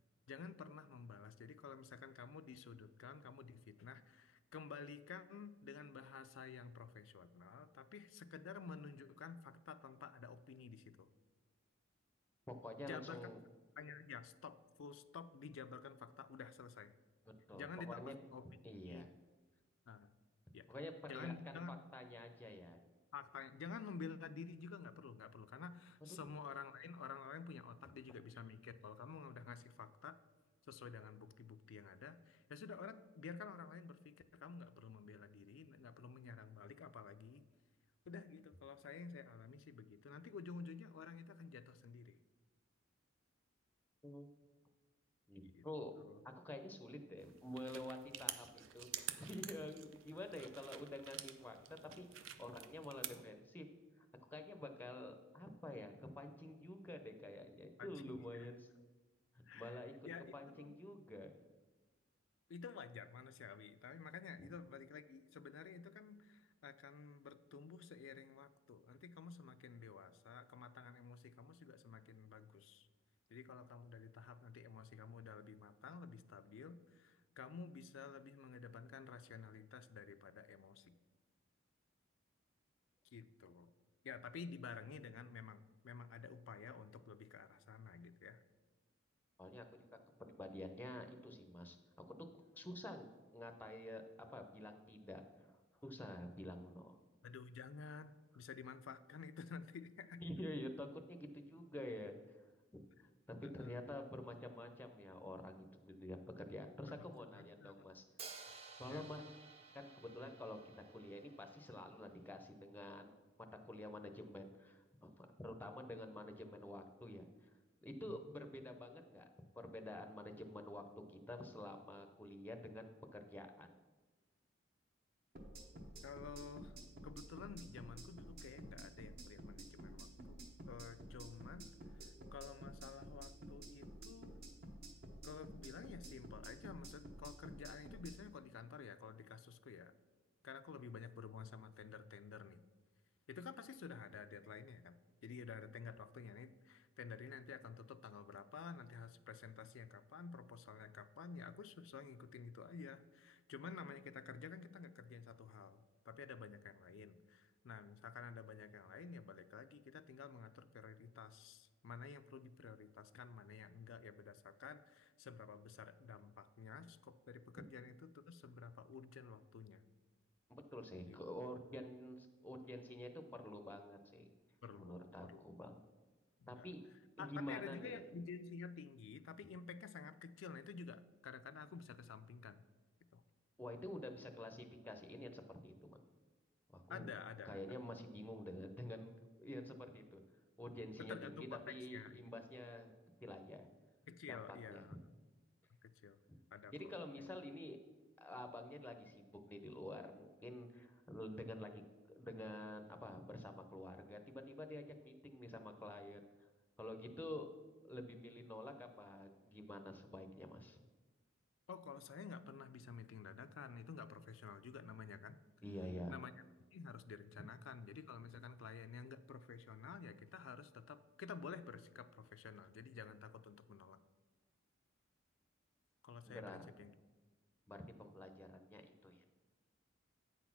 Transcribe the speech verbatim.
Jangan pernah membalas. Jadi kalau misalkan kamu disudutkan, kamu difitnah, kembalikan dengan bahasa yang profesional, tapi sekedar menunjukkan fakta tanpa ada opini di situ. Pokoknya langsung Jabarkan hanya ya stop, full stop, dijabarkan fakta, udah selesai. betul. Jangan Pokoknya ditambah opini. iya. Nah, ya, Pokoknya jangan perlihatkan jangan faktanya aja ya. fakta, jangan membela diri juga, nggak perlu, nggak perlu, karena Waduh, semua orang lain, orang lain punya otak, dia juga bisa mikir. Kalau kamu udah ngasih fakta sesuai dengan bukti-bukti yang ada, ya sudah, orang biarkan orang lain berpikir. Kamu nggak perlu membela diri, nggak perlu menyerang balik, apalagi udah gitu. Kalau saya yang saya alami sih begitu. Nanti ujung-ujungnya orang itu akan jatuh sendiri. bro, Gitu. aku kayaknya sulit deh melewati tahap itu. Gimana ya kalau udah ngasih fakta tapi orangnya malah defensif. Aku kayaknya bakal apa ya, kepancing juga deh kayaknya. Itu Pancing juga. lumayan malah ikut Ya itu kepancing juga. itu wajar, manusiawi. Tapi makanya itu balik lagi. Sebenarnya itu kan akan bertumbuh seiring waktu. Nanti kamu semakin dewasa, kematangan emosi kamu juga semakin bagus. Jadi kalau kamu dari tahap nanti emosi kamu udah lebih matang, lebih stabil, kamu bisa lebih mengedepankan rasionalitas daripada emosi. Gitu. Ya, tapi dibarengi dengan memang memang ada upaya untuk lebih ke arah sana gitu ya. Soalnya aku juga kepribadiannya itu sih Mas. Aku tuh susah ngatai apa bilang tidak, susah bilang no. Aduh, jangan, bisa dimanfaatkan itu nanti. Iya ya takutnya gitu juga ya. Tapi ternyata bermacam-macam ya orang itu di dunia pekerjaan. Terus aku mau nanya dong Mas. Kalau Ya, Mas kan kebetulan kalau kita kuliah ini pasti selalu lah dikasih dengan mata kuliah manajemen, terutama dengan manajemen waktu ya. Itu berbeda banget nggak perbedaan manajemen waktu kita selama kuliah dengan pekerjaan? kalau kebetulan di zamanku dulu kayak nggak ada yang beri manajemen waktu. Eh, cuman kalau masalah waktu itu, kalau bilang ya simpel aja. Maksud kalau kerjaan itu biasanya kalau di kantor ya, kalau di kasusku ya, karena aku lebih banyak berhubungan sama tender-tender nih. Itu kan pasti sudah ada deadline-nya kan. Jadi udah ada tenggat waktunya nih. Tender ini nanti akan tutup tanggal berapa, nanti hasil presentasinya kapan, proposalnya kapan. Ya aku susah ngikutin itu aja. Cuman namanya kita kerja kan, kita nggak kerjain satu hal, tapi ada banyak yang lain. Nah, misalkan ada banyak yang lain, ya balik lagi kita tinggal mengatur prioritas. Mana yang perlu diprioritaskan, mana yang enggak, ya berdasarkan seberapa besar dampaknya, skop dari pekerjaan itu, terus seberapa urgent waktunya. Betul sih, Gitu. urgens urgensinya itu perlu banget sih Perlu, menurut perlu. aku Bang. Nah, Tapi ta- tapi ada gimana juga nih? yang urgensinya tinggi, tapi impactnya sangat kecil. Nah itu juga kadang-kadang aku bisa kesampingkan. Gitu. Wah itu udah bisa klasifikasiin yang seperti itu Bang. Aku Ada, ada. kayaknya masih bingung dengan dengan yang seperti itu. Urgensinya tinggi Tergantung tapi konteksnya. imbasnya kecil aja Kecil, iya, dampaknya. kecil. Ada Jadi kalau pro. misal ini abangnya lagi sibuk nih di luar, mungkin dengan lagi dengan apa bersama keluarga, tiba-tiba diajak meeting nih sama klien. Kalau gitu lebih milih nolak apa gimana sebaiknya Mas? Oh, kalau saya nggak pernah bisa meeting dadakan, itu nggak profesional juga namanya kan. Iya ya, Namanya meeting harus direncanakan. Jadi kalau misalkan klien yang nggak profesional, ya kita harus tetap, kita boleh bersikap profesional. Jadi jangan takut untuk menolak. Kalau saya berat. prinsipnya. Berarti pembelajarannya itu ya.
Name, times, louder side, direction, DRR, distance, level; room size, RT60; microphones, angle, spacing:
voice 1, 0.3-11.1 12.8-13.3 13.8-16.9 17.5-19.1 19.9-20.1 20.5-20.7 21.1-21.8 23.1-30.2 30.7-37.4 38.1-42.2 45.4-45.7 46.0-46.2 57.8-58.5 59.5-60.8 62.5-72.9 73.3-81.0 83.1-83.7 84.0-88.4 97.2-100.3 103.4-103.8 107.0-107.1 107.3-108.0 108.8-109.1 118.1-118.2 126.0-126.8 127.0-134.4 135.2-139.9 140.4-142.6 143.3-145.0 145.2-169.8 171.1-171.2 174.6-175.4 176.4-176.7 177.2-182.6 183.1-183.2 186.9-187.6 191.0-192.2 194.1-195.0 195.8-196.2 196.5-196.7 197.2-197.4 211.7-215.4 216.1-216.3 216.7-224.0 226.0-226.9, left 6 dB, 75° left, 14 dB, 0.4 m, -52 dB
voice 2, 12.5-13.4 17.5-18.1 18.6-19.1 20.7-22.8 26.1-26.2 44.0-44.3 45.3-45.9 46.2-48.9 49.2-53.7 54.0-54.1 54.3-58.7 59.5-59.9 60.3-61.4 64.4-64.5 89.4-89.9 90.2-91.8 92.2-92.3 92.5-93.1 93.3-94.0 94.3-97.0 100.2-102.4 102.7-102.8 103.3-108.0 108.8-109.2 109.7-110.6 110.9-113.1 113.6-117.5 117.8-119.3 119.5-123.7 170.5-174.3 174.8-175.8 176.5-176.8 177.2-178.0 183.6-186.0 186.7-187.1 187.4-190.2 190.6-191.4 191.7-192.9 193.2-193.7 194.2-194.8 196.3-196.4 196.7-197.8 198.2-201.8 202.2-206.3 206.8-207.5 207.8-210.8 215.6-216.1 226.3-226.7 227.7-229.2, left 1 dB, 10° left, 6 dB, 0.5 m, -50 dB
sound 1, 47.2-53.1, right 11 dB, 75° right, 0.4 m, -49 dB
Hi-hat, 108.2-112.2, right 4 dB, 30° right, 0.7 m, -56 dB
sound 2, 125.3-138.2, right 1 dB, 55° right, 1.0 m, -52 dB
8.5 x 4.1 x 5.8 m, 1.2 s
head